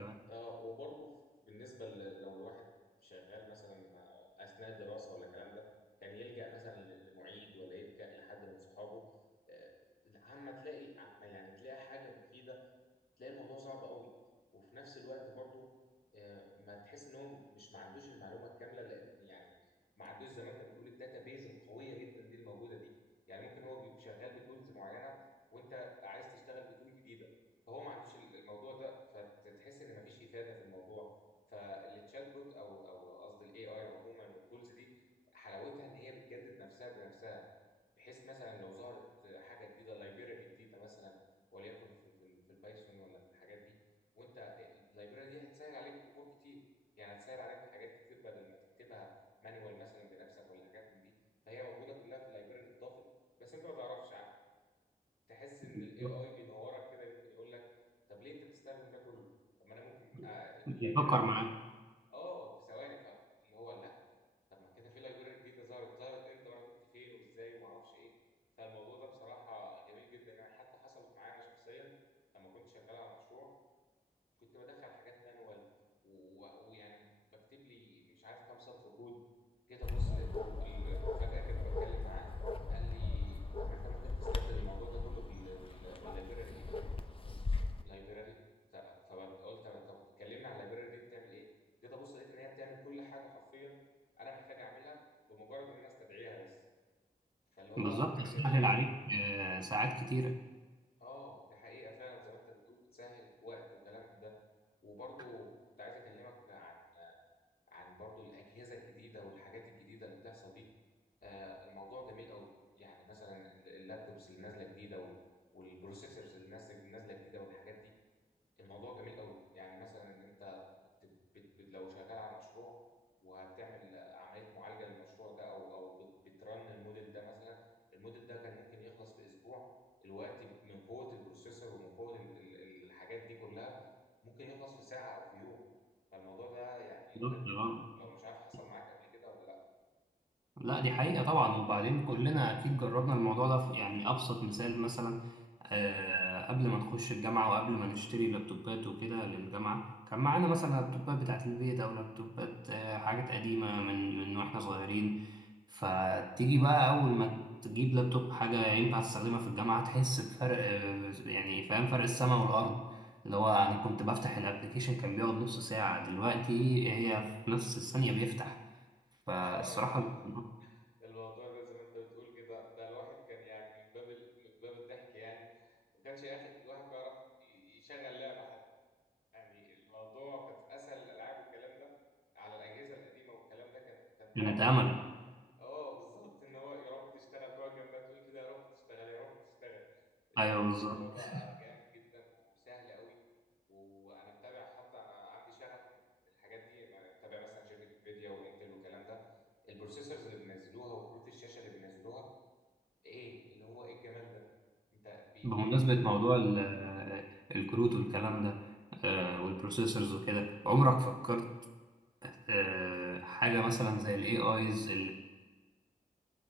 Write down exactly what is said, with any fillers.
اه وبرضه ف- بالنسبة ل- لو الواحد شغال مثلا آه، أثناء الدراسة ولا الكلام ده، كان يلجأ مثلا ل- لمعيد ولا يلجأ لحد من صحابه. آه، عما تلاقي عما يعني تلاقي حاجة مفيدة، تلاقي الموضوع صعب قوي. وفي نفس الوقت برضه آه، ما تحس ان هو مش ما عندوش المعلومة الكاملة، لأن يعني ما عندوش زي ما انت بتقول الداتا بيز القوية جدا دي الموجودة دي. يعني ممكن هو بيبقى شغال بتولز معينة، وانت عايز تشتغل بتول جديدة، فهو ما عندوش الموضوع ده، فتحس ان مفيش افاده في الموضوع. فالتشات بوت او او قصدي الاي اي عموما والتولز دي، حلاوتها ان هي بتجدد نفسها بنفسها. بحيث مثلا لو ظهرت حاجه جديده، لايبراري جديده مثلا، وليكن في في, ال- في البايثون ولا في الحاجات دي، وانت اللايبراري دي هتسهل عليك امور كتير. يعني هتسهل عليك حاجات كتير بدل ما تكتبها مانيوال مثلا بنفسك ولا حاجات من دي. فهي موجوده كلها في اللايبراري اتضافت، بس انت ما تعرفش. تحس ان الاي اي بينورك كده، يمكن يقول لك طب ليه انت تستخدم ده كله؟ طب ما انا ممكن آه اللايبراري يفكر دي معاك. اه في ثواني، فاللي هو لا، طب ما كده في لايبراري جديده ظهرت ظهرت امتى وانا كنت فين وازاي وما اعرفش ايه. فالموضوع ده بصراحه جميل جدا يعني. حتى حصلت معايا انا شخصيا لما كنت شغال على مشروع، كنت بدخل حاجات مانوال، و- ويعني بكتب لي مش عارف كام سطر كود. جيت ابص لقيته ال- فجأة كده بتكلم معاه، قال لي طب ما انت ممكن تستبدل الموضوع ده كله بال بال باللايبراري دي. لايبراري. فقلت طب كلمنا عن اللايبراري دي بتعمل ايه. جيت ابص لقيت ان هي بتعمل كل حاجه حرفيا انا محتاج اعملها، بمجرد ان انا استدعيها بس. فاللي هو بالظبط، ان تسهل عليك آه، ساعات كتيرة. اه دي حقيقة فعلا زي ما انت بتقول، بتسهل وقت وكلام من ده. وبرضو كنت عايز اكلمك عن عن برضو الأجهزة الجديدة والحاجات الجديدة اللي بتحصل دي. آه، الموضوع جميل قوي. يعني مثلا اللابتوبس اللي نازلة جديدة و- والبروسيسورز اللي نازلة نازلة جديدة والحاجات دي. الموضوع جميل قوي. يعني مثلا ان انت بت بت بت لو شغال على مشروع وهتعمل عمليه معالجه للمشروع ده، او او بت بترن الموديل ده مثلا. الموديل ده كان ممكن يخلص في اسبوع، الوقت من قوه البروسيسور ومن قوه ال- ال- الحاجات دي كلها ممكن يخلص في ساعه او في يوم. فالموضوع ده يعني بالظبط بجد، اه. لو مش عارف حصل معاك قبل كده ولا لا. لا دي حقيقة طبعا، وبعدين كلنا أكيد جربنا الموضوع ده. في يعني أبسط مثال مثلا، آه قبل ما نخش الجامعة وقبل ما نشتري لابتوبات وكده للجامعة، كان معانا مثلا لابتوبات بتاعة البيت أو لابتوبات آه حاجات قديمة من من وإحنا صغيرين. فتيجي بقى أول ما تجيب لابتوب حاجة ينفع تستخدمها في الجامعة، تحس بفرق، آه، يعني فاهم فرق السماء والأرض. اللي هو أنا كنت بفتح الأبليكيشن كان بيقعد نص ساعة، دلوقتي هي في نفس الثانية بيفتح. اه فالصراحة الموضوع ده زي ما انت بتقول كده، ده الواحد كان يعني من باب ال... من باب الضحك يعني. ما كانش يا اخي الواحد بيعرف ي- يشغل لعبة حتى. يعني الموضوع كانت اسهل الالعاب والكلام ده على الاجهزه القديمه والكلام ده، كان كان بيقعد كانت الواحد. أمل. اه بالظبط، ان هو يا رب تشتغل، تقعد جنبها تقول كده يا رب تشتغل يا رب تشتغل. ايوه دلوقتي بالظبط. الموضوع بقى جامد جدا وسهل قوي. وانا متابع، حتى انا عندي شغف من الحاجات دي، متابع مثلا شركه انفيديا وانتل والكلام ده. البروسيسورز اللي بينزلوها وكروت الشاشه اللي بينزلوها، ايه اللي هو ايه الجمال ده. انت بي بي بمناسبة موضوع ال- الكروت والكلام ده، آه، والبروسيسورز وكده، عمرك فكرت آه، حاجة مثلا زي الاي ايز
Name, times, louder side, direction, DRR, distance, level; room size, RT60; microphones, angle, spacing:
voice 1, 0.3-1.1 1.4-2.7 3.0-5.7 6.0-9.0 9.5-9.7 10.0-12.6 13.2-14.1 14.5-15.7 16.1-19.6 20.0-22.9 23.3-25.1 25.5-27.3 27.7-31.1 31.5-34.9 35.3-37.4 38.0-41.1 41.5-41.9 42.2-43.7 44.2-46.6 47.0-49.1 49.4-51.1 51.5-53.0 53.4-54.3 55.3-57.6 58.1-59.2 59.6-61.4 62.1-63.2 63.4-63.9 64.5-66.7 66.9-68.1 68.6-71.9 72.3-73.5 74.4-75.6 76.0-77.1 77.5-79.2 79.7-82.3 82.7-86.6 87.2-88.4 88.7-91.4 91.8-93.7 94.2-95.0 95.3-96.6 97.5-98.7 101.0-104.3 104.8-105.5 105.8-107.2 107.7-110.7 111.2-112.5 112.8-115.1 115.5-117.9 118.6-120.6 121.0-122.7 123.2-125.9 126.2-127.6 127.9-129.6 130.0-133.8 134.2-135.6 136.1-137.7 138.0-139.0 139.2-139.6 169.4-170.3 170.6-175.8 176.0-177.1 177.4-178.6 179.3-181.9 182.3-184.6 185.6-189.8 190.3-193.2 193.7-195.8 196.3-197.8 198.0-199.2 199.6-202.3 203.0-204.4 204.9-205.8 206.1-206.2, left 1 dB, 70° left, -3 dB, 2.4 m, -51 dB
voice 2, 60.8-61.5 97.8-100.3 137.2-137.8 140.6-145.2 145.6-155.5 155.7-157.3 157.6-168.6 169.3-170.1 170.3-170.4 184.3-184.9 190.4-191.3 205.4-208.5 208.9-211.5 212.2-215.1, right 1 dB, 25° right, 4 dB, 1.3 m, -33 dB
Bark, 79.8-87.8, left 3 dB, 35° left, 0.6 m, -38 dB
14.5 x 5.5 x 4.0 m, 1.3 s
cardioid pair, 40°, 16 cm